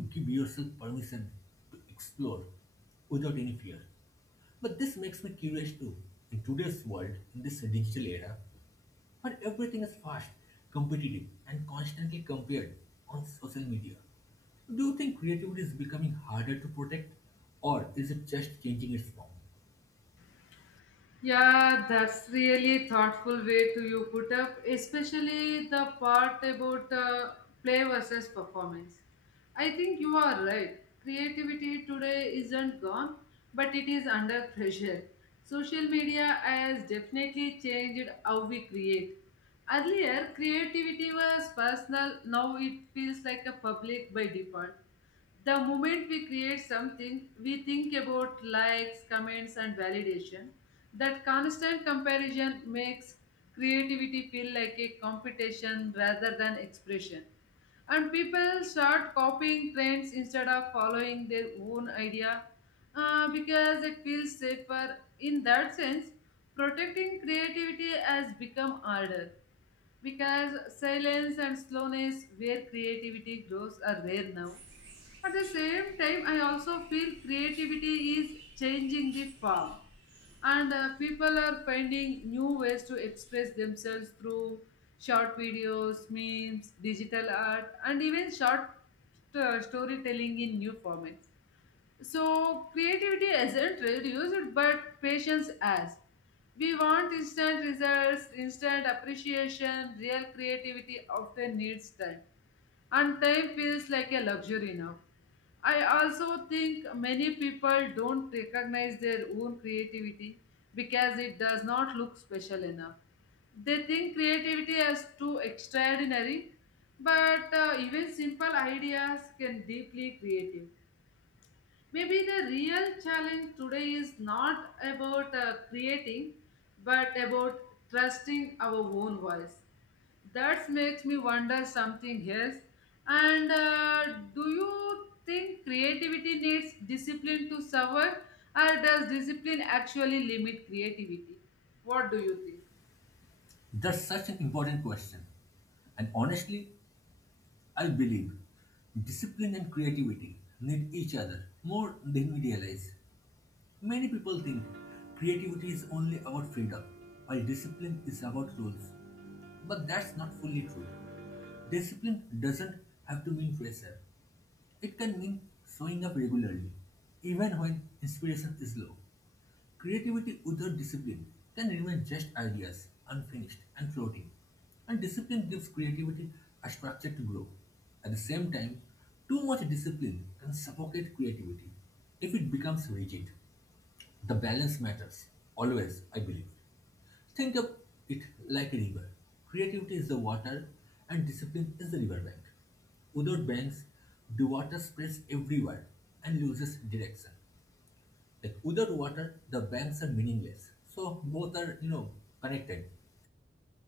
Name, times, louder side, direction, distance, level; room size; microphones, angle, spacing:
voice 1, 0.0-1.3 2.0-2.4 3.1-3.8 4.6-6.0 6.3-8.4 9.2-10.3 10.7-12.8 13.1-14.0 14.7-17.0 17.6-19.3 143.7-145.3 146.0-146.7 147.8-148.3 148.9-150.3 150.6-152.9 153.8-156.8 157.3-158.8 159.6-160.9 161.7-162.8 163.1-164.0 164.8-165.4 165.7-166.7 167.2-168.9 169.8-171.3 171.6-174.3 174.9-176.3 176.6-177.5 178.0-178.8 179.3-181.7 182.2-183.2 184.2-185.2 185.6-186.5 187.1-187.7 188.1-189.1 189.5-190.7 191.1-192.4 193.1-193.8 194.3-195.8 196.2-197.3 198.4-202.1 202.4-202.8, left 2 dB, 20° left, 0.4 m, -35 dB
voice 2, 21.2-28.9 29.6-33.2 33.5-35.0 35.5-39.1 39.7-44.8 45.5-50.5 50.9-53.1 53.6-57.2 57.9-62.5 62.9-66.1 66.6-69.3 70.0-74.6 75.2-79.8 80.4-84.6 85.0-88.7 89.3-91.1 92.1-96.0 96.6-102.2 102.9-105.0 105.6-110.4 110.7-112.9 113.5-116.5 117.0-120.7 121.9-126.3 126.8-129.5 130.3-132.6 133.1-138.3 138.5-141.4 141.8-142.6, left 7 dB, 85° left, 0.3 m, -31 dB
sound 1, 74.4-83.5, right 2 dB, 65° right, 1.4 m, -54 dB
sound 2, 154.4-161.8, right 2 dB, 85° right, 1.0 m, -50 dB
6.0 x 3.1 x 2.6 m
head